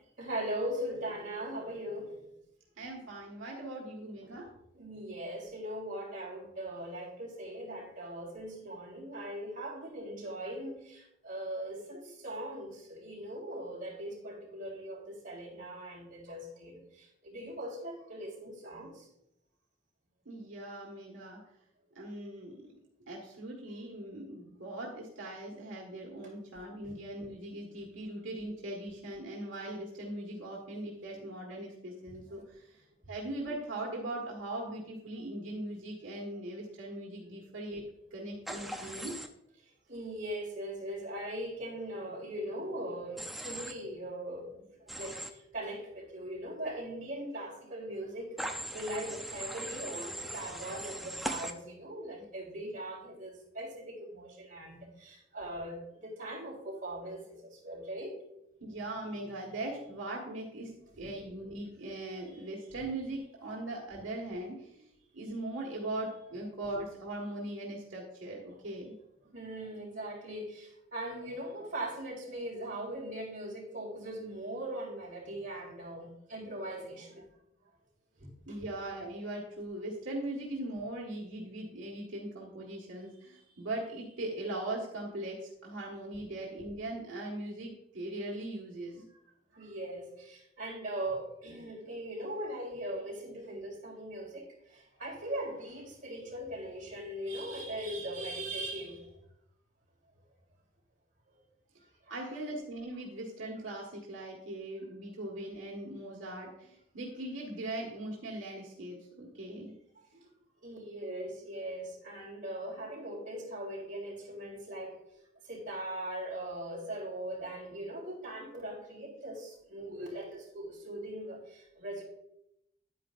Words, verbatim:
Hello, Sultana. How are you? I am fine. What about you, Megha? Yes, you know what I would uh, like to say that uh, since morning I have been enjoying uh, some songs, you know, that is particularly of the Selena and the Justin. Do you also like to listen songs? Yeah, Megha. Um, absolutely. Mm, Both styles have their own charm. Indian music is deeply rooted in tradition, and while Western music often reflects modern expression. So, have you ever thought about how beautifully Indian music and Western music differ yet connect emotionally? Yes, yes, yes. I can, uh, you know, uh, truly uh, like connect with you. You know, the Indian classical music relies heavily on ragas and the tags. You know, like every rag has a specific emotion and uh, the time of performances as well, right? Yeah, Megha, that's what makes it uh, unique. Uh, Western music, on the other hand, is more about uh, chords, harmony, and structure. Okay. Hmm, exactly. And you know what fascinates me is how Indian music focuses more on melody and um, improvisation. Yeah, you are true. Western music is more rigid with uh, written compositions, but it uh, allows complex harmony that Indian uh, music rarely uses. Yes, and uh, you know, when I uh, listen to Hindustani music, I feel a deep spiritual connection. You know, it is uh, meditative. I feel the same with Western classic like uh, Beethoven and Mozart. They create grand emotional landscapes. Okay. Yes, yes, and uh, have you noticed how Indian instruments like sitar, uh, sarod, and you know the tanpura create a smooth, like a soo- soothing uh, resonance?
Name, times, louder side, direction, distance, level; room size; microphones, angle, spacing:
voice 1, 0.2-2.3 4.2-4.4 4.7-19.1 26.8-26.9 39.9-48.4 48.7-58.2 60.7-60.8 69.3-77.3 78.2-78.6 89.5-99.1 101.3-101.4 102.1-102.3 110.6-115.0 115.4-122.0, right 1 dB, 45° right, 3.8 m, -40 dB
voice 2, 2.8-4.5 20.2-21.4 21.9-22.7 23.1-32.7 33.1-37.8 38.1-39.1 58.6-64.9 65.1-68.9 78.5-89.1 101.7-109.7, right 1 dB, 80° right, 1.7 m, -40 dB
Human voice / Train, 38.5-39.3 43.2-43.7 44.9-45.3 48.4-51.5, right 1 dB, ahead, 0.5 m, -40 dB
10.5 x 9.3 x 2.5 m
head